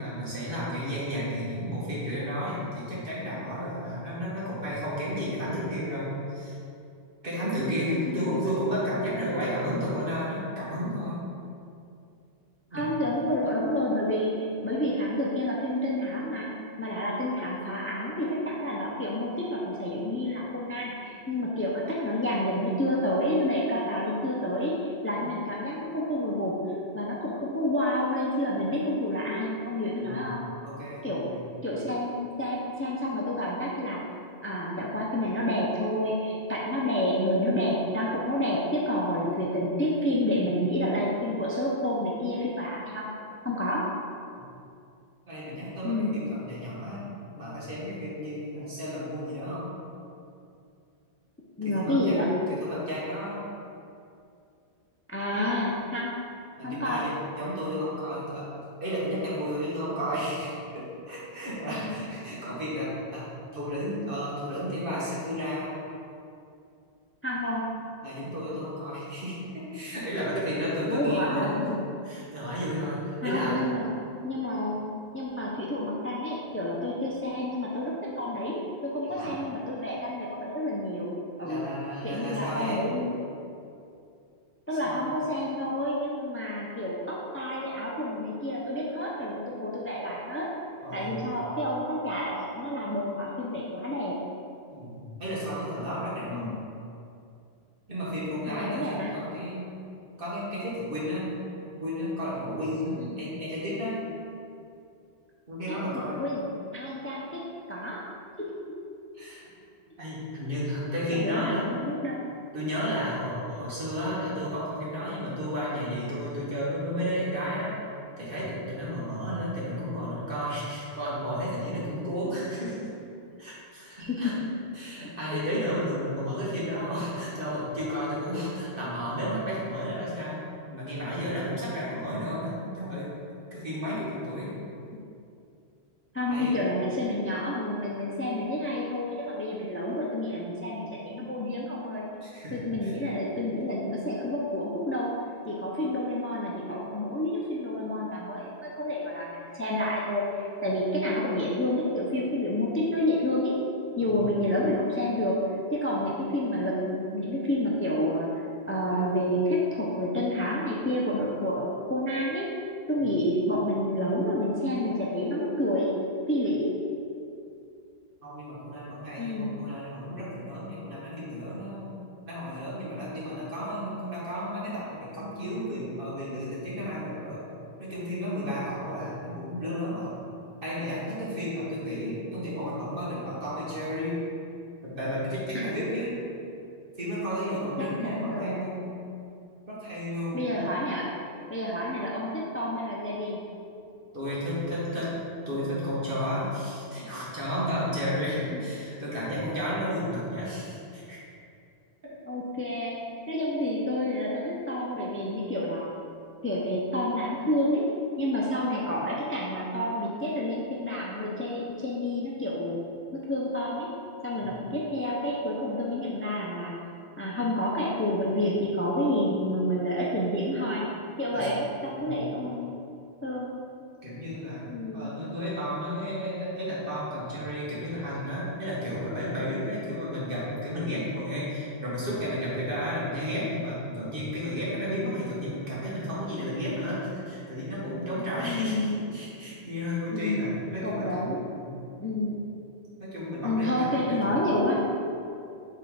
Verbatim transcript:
mà mình sẽ làm thời gian dài về những bộ phim kiểu đó thì chắc chắn đâu đó là hả, nó nó nó cũng phải không kém gì cái thám tử Kiên đâu. Cái thám tử Kiên tôi cũng tôi cũng có cảm giác rất là quán ẩn ấn tượng ở nơi đó, cảm hứng thôi. Anh thì ấn tượng ấn tượng bởi vì bởi vì Thám Tử Kiên là phim trinh thám mà mà đã là trinh thám phá án thì chắc chắn là nó kiểu mô típ nó cũng sẽ giống như là Conan, nhưng mà kiểu cái cách nó dàn dựng nó chưa tới, nó để cà cà nó chưa tới, làm mình cảm giác nó không có hồi hộp, mà nó cũng không có wow lên khi mà mình biết hung thủ là ai, ông hiểu tôi nói không? Ừ, ok kiểu ok. kiểu xem xem xem xong mà tôi cảm giác như là à chẳng qua phim này nó đẹp thôi, cảnh nó đẹp, người nó đẹp, trang phục nó đẹp, chứ còn về về tình tiết phim để mình nghĩ là đây là phim của Sherlock Holmes này kia phim phá án thì không, không có. Ê, mà nhắc tới mấy cái Ừ. phim cận nhỏ nhỏ á, bà có xem cái phim như là Sailor Moon gì đó không? Thiên Là thủ cái gì bạn vậy? thiên thủ bạn trai đó. À không, À, không à, coi. giống, giống tôi không coi thôi. Ý là tôi nhắc cho vui chứ tôi không coi. Còn phim là à, thủ lĩnh ờ, thủ lĩnh tỷ bà Sakura. Không không. À, giống tôi tôi không coi. Ý là mấy cái phim đó tôi tôi Ủa nghe hỏi nó tôi hỏi vui thôi, ý không, là nhưng mà nhưng mà nhưng mà thủy thủ mặt trăng ấy kiểu là tôi chưa xem, nhưng mà tôi rất thích con đấy, tôi không có xem là nhưng mà tôi vẽ tranh về con đấy rất là nhiều. là Ừ, là kiểu là, như là là sao con em? đấy, tức là không có xem thôi nhưng mà kiểu tóc tai áo quần này kia là tôi biết hết rồi, tôi ngồi tôi vẽ lại hết. Tại vì Ồ. sao cái ông tác giả này nó làm đồ họa phim vẽ quá đẹp. Ừ. Ý là so với hồi đó rất đẹp Ừ. rồi. Nhưng mà phim con gái Vẽ thì rất đẹp thường mà. có cái có cái cái phép thuật Win á, Win á, câu lạc bộ Win á, Ừ. En- Enchanted á, cái Phép đó bà thuật coi không? Win ai chăng tích có. Ê, hình như th- cái phim Cái đấy đó là không biết đâu. tôi nhớ là hồi hồi xưa á, là tôi có coi phim đó nhưng mà tôi qua nhà dì tôi tôi chơi với, với mấy đứa em gái đó thì thấy tụi, tụi nó mở mở nữa thì mình cũng ngồi mình coi coi một hồi thấy tự nhiên nó cũng cuốn. Ai tí nữa mình mình còn mở cái phim đó không? Lâu rồi chưa coi tôi cũng tò mò nếu mà mấy phần mới đó là sao, mà nghe bảo giờ nó cũng sắp ra phần mới nữa mà trời ơi, cái phim mấy chục năm tuổi. Không, như kiểu Ai là ngày xưa mình nhỏ mình mình mình xem mình thấy hay thôi, chứ còn bây giờ mình lớn rồi tôi nghĩ là mình xem mình sẽ thấy nó vô duyên không thôi. Tôi mình nghĩ là tôi nghĩ là nó sẽ không có cuốn hút đâu, chỉ có phim Doraemon là chỉ có mỗi duy nhất phim Doraemon là mới mới có thể gọi là mình xem lại thôi. Tại vì cái nào nó cũng dễ thương ấy, kiểu phim phim kiểu mô típ nó dễ thương ấy, dù mà mình người lớn mình cũng xem được. Chứ còn những cái phim mà lật những cái phim mà kiểu ờ, về phép thuật về trinh thám này kia của đội của Conan ấy, tôi nghĩ bọn mình lớn rồi mình xem mình sẽ thấy nó mắc cười ấy, phi lý. không, nhưng mà Conan vẫn hay nha, Ừ. Conan vẫn rất là lớn nha, Conan nó phim người lớn đó, nó không phải người lớn nhưng mà nó nhưng mà nó có nó, nó có mấy cái tập nó bị cấm chiếu vì ờ, vì vì cái tình tiết nó đau buồn rồi. Nói chung phim nó mười ba cộng là nó cũng lớn lớn rồi. Ai mà nhắc tới cái phim mà tôi nghĩ tôi nghĩ mọi người không coi được là Tom and Jerry, bạn bạn chắc chắn là biết chứ, phim nó có cái nhân vật Chắc trinh rất chắn là hay rồi. luôn, rất hay luôn. Bây giờ hỏi nè, bây giờ hỏi này là ông thích Tom hay là Jerry? Tôi thích thích thích tôi thích con chó, con chó Tom Jerry, tôi cảm giác con chó nó hiền lành nhất. Ok, nói chung thì tôi là tôi thích Tom bởi vì như kiểu là kiểu thấy Tom đáng thương ấy, nhưng mà sau này có mấy cái cảnh mà Tom bị chết ở lên thiên đàng rồi Che- Jenny nó kiểu nó thương Tom ấy, xong rồi nó cũng tiếp theo cái cuối cùng tôi mới nhận ra rằng là à, không có kẻ thù vĩnh viễn, chỉ có cái gì mà mình lợi ích vĩnh viễn thôi, kiểu vậy ấy. Xong tôi thấy Tom thương. Kiểu như là Ừ. ờ, tôi tôi thấy Tom á, ấy, ấy, ấy là Tom còn Jerry kiểu như là hai thằng đó ấy là kiểu là bảy bảy đứa ấy, kiểu mà mình gặp kiểu mình ghét người ấy, rồi mình suốt ngày mình gặp người ta á, là mình thấy ghét nhưng mà tự nhiên cái người ghét đó nó biến mất thì tự nhiên mình cảm thấy mình không có gì để mình ghét nữa, tự nhiên nó cũng trống trải. Ừ. Nghe hơi vô tri Ừ. mà nói chung Cũng là đúng. Ừ. nói chung mình bật Ừ, ra thôi cái ok, mình thấy nói cũng nhiều quá.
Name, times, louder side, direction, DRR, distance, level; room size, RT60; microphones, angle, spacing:
voice 1, 0.0-6.6 7.2-11.2 12.7-13.0 30.0-30.3 30.6-31.5 45.3-47.0 47.4-49.7 51.6-52.2 52.5-53.4 56.6-58.5 58.8-63.3 63.5-65.7 68.0-71.5 72.0-73.6 79.1-79.3 81.4-82.8 84.8-85.0 90.8-91.3 94.7-96.5 97.9-99.7 100.2-104.1 105.5-106.2 109.1-109.4 110.0-111.7 112.5-117.7 118.2-122.9 123.4-124.3 124.7-133.1 133.5-134.5 136.3-136.6 142.2-142.6 142.8-142.9 154.0-154.1 168.2-171.9 172.3-177.5 177.8-180.2 180.6-184.2 184.8-186.2 187.0-188.8 189.7-190.4 194.1-195.1 195.5-201.2 202.0-202.1 221.3-221.5 222.0-222.2 224.0-224.6 224.9-241.2 241.5-241.7 243.0-244.6, equal, 55° right, -8 dB, 1.9 m, -32 dB
voice 2, 7.9-8.4 12.7-16.5 16.8-26.6 26.9-30.4 31.0-31.3 31.6-34.0 34.4-43.1 43.4-43.9 45.8-46.2 51.6-52.3 55.1-56.1 56.6-57.0 61.7-61.9 67.2-67.7 70.8-71.8 73.2-73.9 74.2-81.1 81.4-81.7 82.0-83.2 84.7-90.5 90.9-94.2 96.3-96.5 98.5-99.2 103.0-103.3 105.7-106.5 106.7-107.4 107.7-108.0 108.4-108.5 111.1-112.4 124.0-124.3 125.3-125.4 136.1-142.1 142.5-145.1 145.5-153.6 154.0-162.5 162.9-165.9 166.3-166.7 169.2-169.5 185.5-185.7 187.8-188.8 190.3-191.1 191.5-193.4 198.5-198.6 202.3-205.9 206.4-207.9 208.2-212.8 213.1-213.9 214.2-216.7 217.2-220.9 221.2-222.7 223.2-223.5 224.7-225.1 238.4-239.0 240.1-241.4 242.0-242.5 243.4-244.8, left 1 dB, 15° left, -4 dB, 0.5 m, -29 dB
7.7 x 3.7 x 3.9 m, 2.5 s
omnidirectional pair, 1.1 m